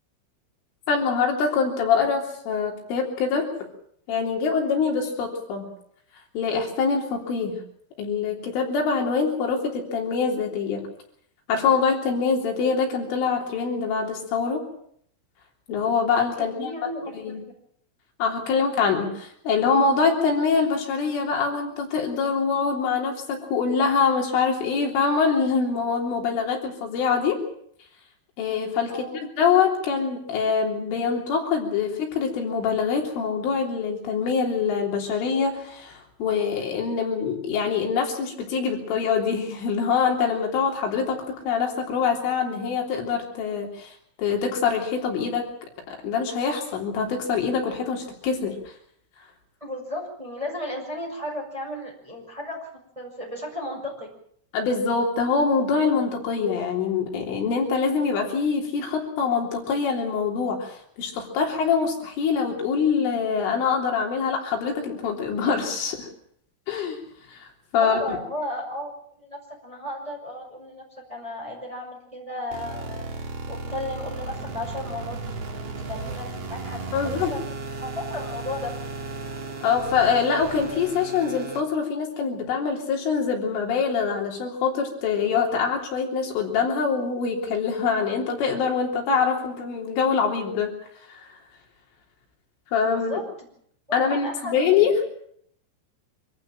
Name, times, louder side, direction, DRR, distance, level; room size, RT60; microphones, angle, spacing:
voice 1, 0.9-3.5 4.1-5.7 6.4-7.6 8.0-10.8 11.5-14.6 15.7-16.9 17.1-17.4 18.2-27.4 28.4-43.9 44.2-45.5 45.9-48.6 54.5-66.1 66.7-67.0 67.3-67.4 67.7-68.2 76.9-77.3 79.6-90.7 91.1-91.2 92.7-93.2 93.9-94.9, left 5 dB, 75° left, 1 dB, 5.9 m, -24 dB
voice 2, 16.4-17.1 28.9-29.2 49.6-52.7 52.9-54.1 67.8-70.8 71.1-73.0 73.5-77.4 77.8-78.8 92.9-93.5 93.9-95.0, left 1 dB, 5° right, 1 dB, 5.1 m, -34 dB
sound 1, 72.5-81.6, right 3 dB, 45° right, 2.4 m, -35 dB
25.5 x 15.0 x 9.0 m, 0.66 s
omnidirectional pair, 5.8 m